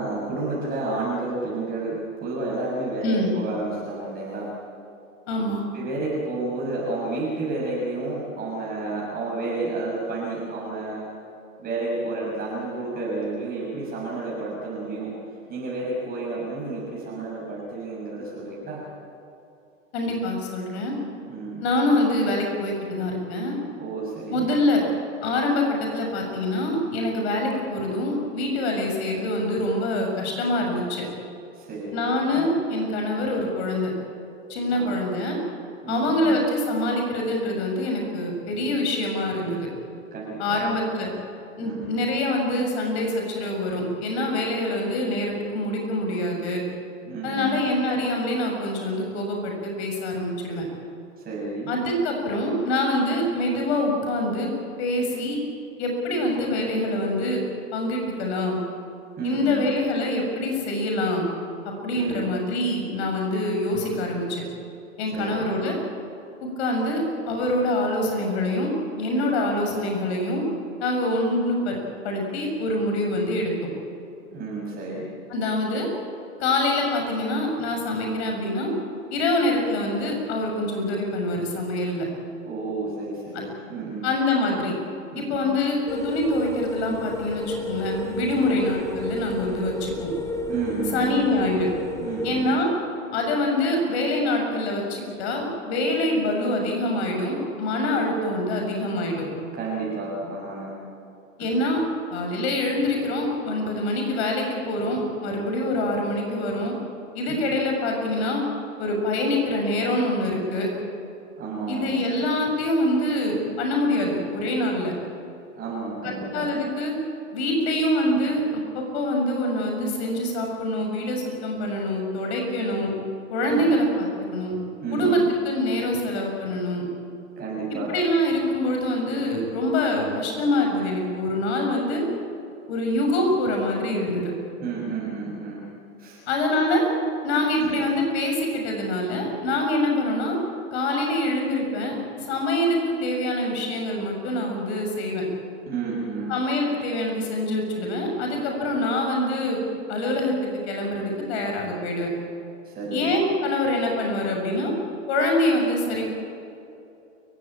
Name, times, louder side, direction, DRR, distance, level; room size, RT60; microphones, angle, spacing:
voice 1, 0.0-4.6 5.7-11.1 11.6-15.1 15.5-18.8 21.3-21.6 23.8-24.4 31.5-32.5 34.7-34.9 35.8-36.4 40.1-40.6 41.6-42.0 47.1-47.6 51.2-51.7 59.2-59.7 61.9-62.3 65.1-65.4 74.3-75.1 82.4-84.1 85.1-85.5 88.3-88.6 90.5-91.2 92.0-92.6 99.5-100.7 101.4-101.6 107.2-107.4 111.4-112.0 115.5-116.5 123.5-123.7 124.8-125.2 127.4-127.9 134.6-135.6 136.0-136.2 137.6-137.8 145.7-146.3 152.6-153.1, right 3 dB, 20° right, -5 dB, 6.7 m, -31 dB
voice 2, 3.0-3.4 5.3-5.7 19.9-21.0 21.6-23.6 24.3-24.8 25.2-31.0 31.9-33.9 34.5-35.4 35.9-39.7 40.4-41.1 41.6-46.6 47.2-50.6 51.7-54.5 54.8-55.4 55.8-57.4 57.7-58.6 59.2-61.3 61.7-64.4 65.0-65.8 66.4-70.4 70.8-73.5 75.3-75.9 76.4-78.7 79.1-82.1 83.3-83.4 84.0-84.7 85.2-90.1 90.9-91.7 92.2-92.7 93.1-99.2 101.4-101.8 102.1-106.7 107.1-108.4 108.8-110.7 111.7-114.9 116.0-116.9 117.3-118.4 118.7-122.9 123.3-124.1 124.3-124.6 124.9-126.8 127.9-132.0 132.7-134.3 136.3-136.9 137.2-140.4 140.7-145.2 146.3-149.6 149.9-152.1 152.9-154.7 155.1-156.1, left 1 dB, 50° left, 2 dB, 7.2 m, -25 dB
sound 1, 85.9-92.5, equal, 5° left, 1.8 m, -32 dB
29.5 x 16.5 x 8.9 m, 2.7 s
figure-of-eight pair, 105°, 40 cm